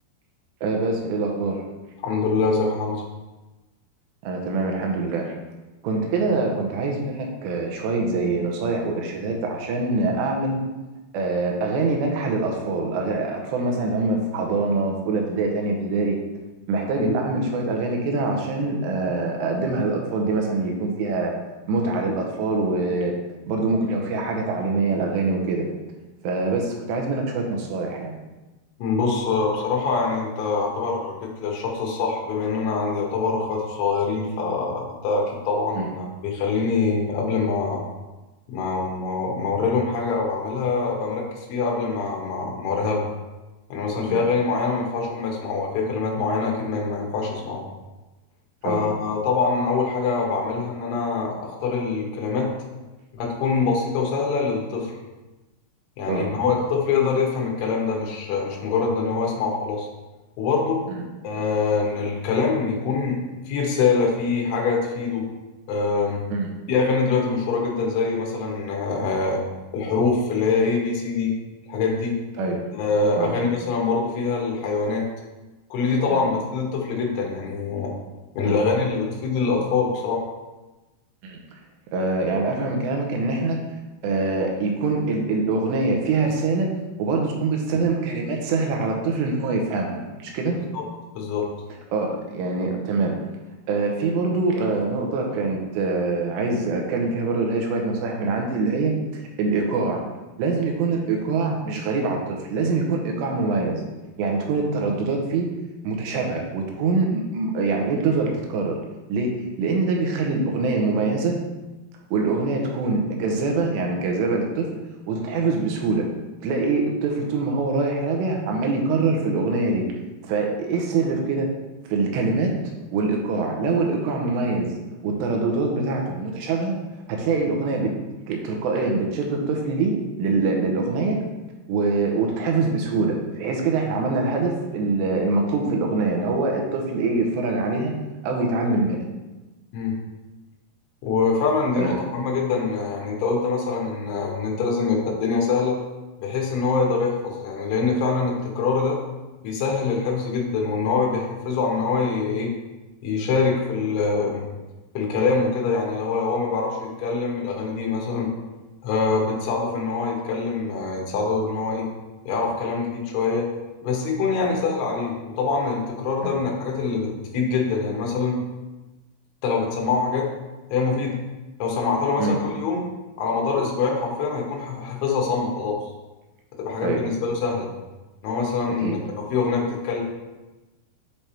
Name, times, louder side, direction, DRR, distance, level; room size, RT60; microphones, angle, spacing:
voice 1, 0.6-1.6 4.2-5.3 5.8-10.6 11.1-16.2 16.7-21.3 21.7-23.2 23.5-25.7 26.2-28.2 35.8-35.9 44.1-44.2 48.6-48.8 56.1-56.3 60.9-61.0 66.3-66.5 72.4-72.6 73.2-73.3 76.1-76.2 78.4-78.5 81.2-81.4 81.9-83.6 84.0-86.7 87.0-90.6 91.9-93.1 93.7-100.0 100.4-103.8 104.2-105.6 105.8-108.8 109.1-109.3 109.6-111.4 112.1-114.7 115.1-116.1 116.4-119.8 120.3-121.5 121.9-122.5 122.9-124.7 125.0-126.8 127.1-127.9 128.3-131.2 131.7-137.9 138.2-139.0 141.8-142.0 164.4-164.6 166.2-166.4 172.2-172.4 176.8-177.0 178.8-179.0, right 3 dB, 80° right, 1 dB, 3.0 m, -24 dB
voice 2, 2.0-3.0 17.0-17.1 28.8-37.8 38.5-43.0 43.7-47.6 48.6-52.5 53.2-54.9 56.0-59.9 60.4-60.8 61.2-65.3 65.7-66.2 66.7-69.4 69.7-71.4 71.7-72.2 72.7-75.1 75.7-77.9 78.4-80.3 90.7-90.8 91.2-91.5 139.7-140.0 141.0-145.8 146.2-149.0 149.4-152.5 153.0-154.5 154.9-158.3 158.8-161.9 162.3-163.5 163.8-168.4 169.4-170.3 170.7-171.2 171.6-175.8 176.6-177.7 178.2-179.0 179.3-180.0, left 4 dB, 70° left, -1 dB, 3.1 m, -24 dB
7.6 x 3.4 x 4.3 m, 1.1 s
omnidirectional pair, 5.0 m